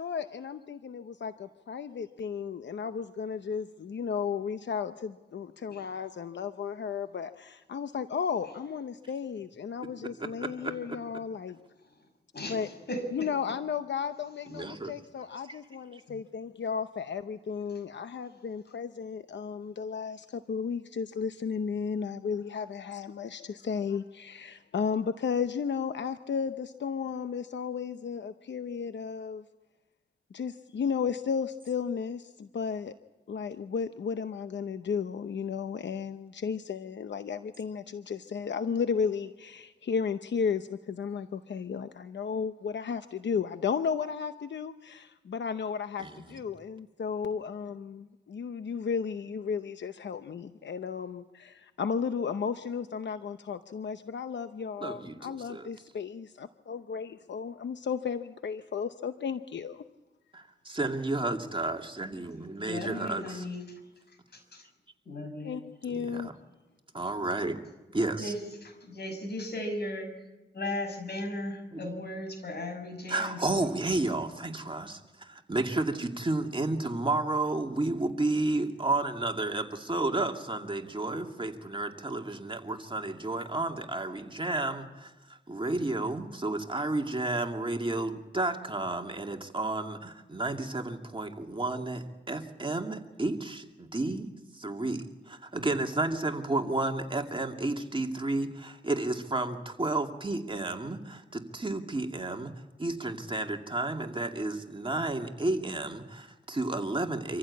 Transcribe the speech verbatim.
it, and I'm thinking it was like a private thing, and I was gonna just, you know, reach out to to Roz and love on her, but I was like, oh, I'm on the stage, and I was just laying here, y'all, like, but you know, I know God don't make no Never. mistakes, so I just want to say thank y'all for everything. I have been present um the last couple of weeks, just listening in. I really haven't had much to say. Um, because, you know, after the storm, it's always a, a period of just, you know, it's still stillness, but like, what, what am I gonna do, you know? And Jason, like everything that you just said, I'm literally here in tears because I'm like, okay, like I know what I have to do. I don't know what I have to do, but I know what I have to do. And so, um, you, you really, you really just helped me. And, um, I'm a little emotional, so I'm not going to talk too much, but I love y'all. Love you too, I love sis. This space. I'm so grateful. I'm so very grateful. So thank you. Sending you hugs, Taj. Sending you major hugs. Thank you. Yeah. All right. Yes. Jace, did you say your last banner of words for Ivory Jam? Oh, hey, y'all. Thanks, Roz. Make sure that you tune in tomorrow. We will be on another episode of Sunday Joy, Faithpreneur Television Network Sunday Joy on the Irie Jam Radio. So it's irie jam radio dot com and it's on ninety-seven point one F M H D three. Again, it's ninety-seven point one F M H D three. It is from twelve p.m. to two p.m. Eastern Standard Time, and that is nine a.m. to eleven a.m.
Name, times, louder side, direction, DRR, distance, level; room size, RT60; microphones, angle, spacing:
voice 1, 0.0-11.6 12.5-12.7 13.1-29.4 30.3-32.9 33.3-59.8 65.4-66.3, left 6 dB, 80° left, 10 dB, 0.8 m, -34 dB
voice 2, 12.3-13.0 62.6-63.6 64.3-64.6 65.1-65.6 68.2-70.1 70.5-73.8, left 1 dB, 60° left, 5 dB, 6.1 m, -36 dB
voice 3, 14.5-14.9 46.0-46.2 54.8-55.7 60.7-63.4 65.9-66.3 66.9-67.6 67.9-68.3 71.7-71.9 73.1-75.0 75.5-84.9 85.5-92.0 92.3-94.3 94.6-102.5 102.8-107.4, right 2 dB, 25° right, 4 dB, 2.4 m, -31 dB
26.0 x 15.0 x 8.5 m, 1.1 s
wide cardioid pair, 75°, 18 cm